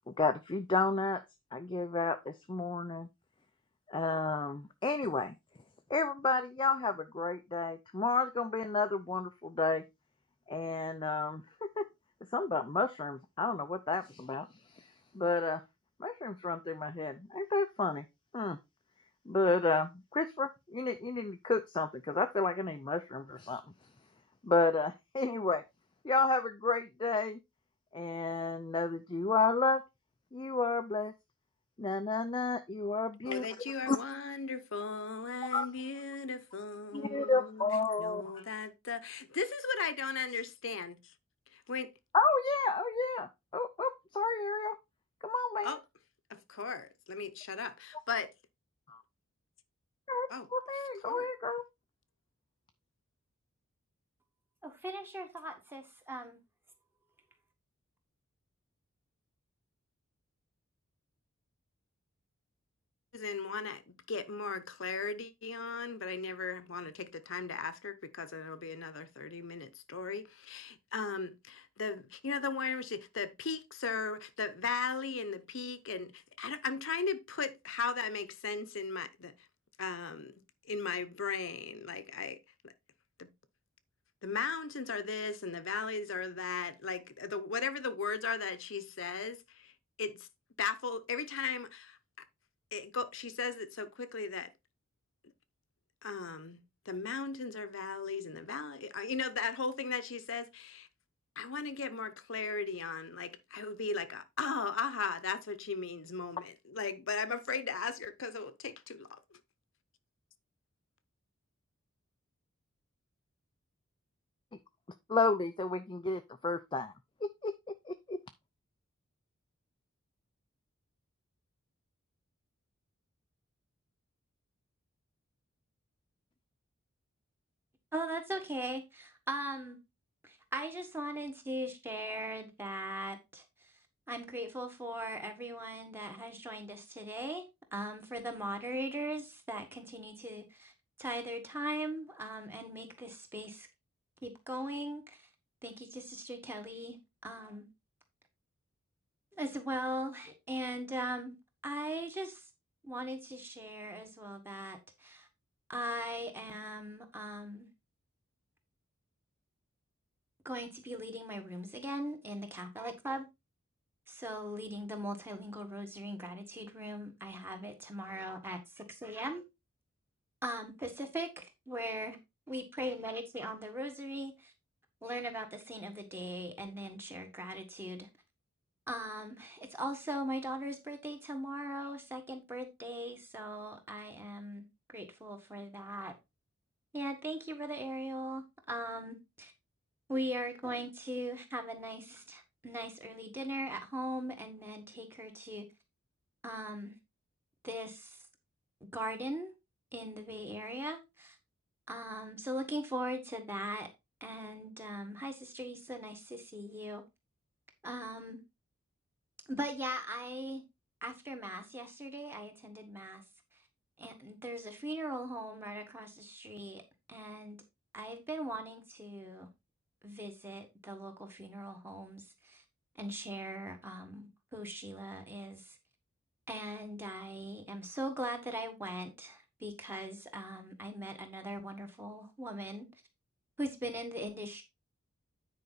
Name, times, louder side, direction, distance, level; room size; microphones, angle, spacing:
voice 1, 0.1-1.2 1.5-3.1 3.9-5.4 5.9-9.8 10.5-11.8 12.3-14.9 15.1-15.6 16.0-18.1 18.3-18.6 19.3-23.6 24.4-25.6 26.0-27.4 27.9-29.8 30.3-31.1 31.8-33.5 33.9-34.0 35.5-35.7 36.9-38.4 42.1-44.8 45.2-45.8 48.9-49.0 50.1-51.6 115.1-116.9 117.2-118.2, left 4 dB, 20° left, 0.4 m, -31 dB
voice 2, 33.3-37.6 38.0-41.0 41.7-41.9 45.6-45.8 46.3-48.3 50.3-50.5 51.0-51.3 63.1-76.1 76.4-79.3 79.8-82.7 83.2-83.3 84.2-89.4 90.0-90.3 90.6-92.0 92.7-94.5 96.0-100.9 101.4-109.4, left 5 dB, 65° left, 0.8 m, -37 dB
voice 3, 54.6-56.4 127.9-129.8 130.2-133.7 134.1-137.4 137.7-140.7 141.0-143.7 144.2-145.3 145.6-147.0 147.2-147.7 149.3-151.4 151.6-152.5 152.8-155.3 155.7-157.7 160.5-163.3 164.1-169.4 170.4-172.2 172.5-174.5 175.0-178.1 178.9-184.7 184.9-186.1 186.9-189.5 190.1-195.7 196.4-197.0 197.6-198.2 198.9-199.5 199.9-201.4 201.9-203.9 204.2-207.0 207.8-208.4 209.5-210.6 211.0-213.2 214.0-216.8 217.1-217.6 217.9-219.5 220.0-222.6 223.0-225.8 226.5-232.9 233.6-234.6, equal, 10° right, 1.7 m, -40 dB
9.5 x 5.1 x 4.0 m
head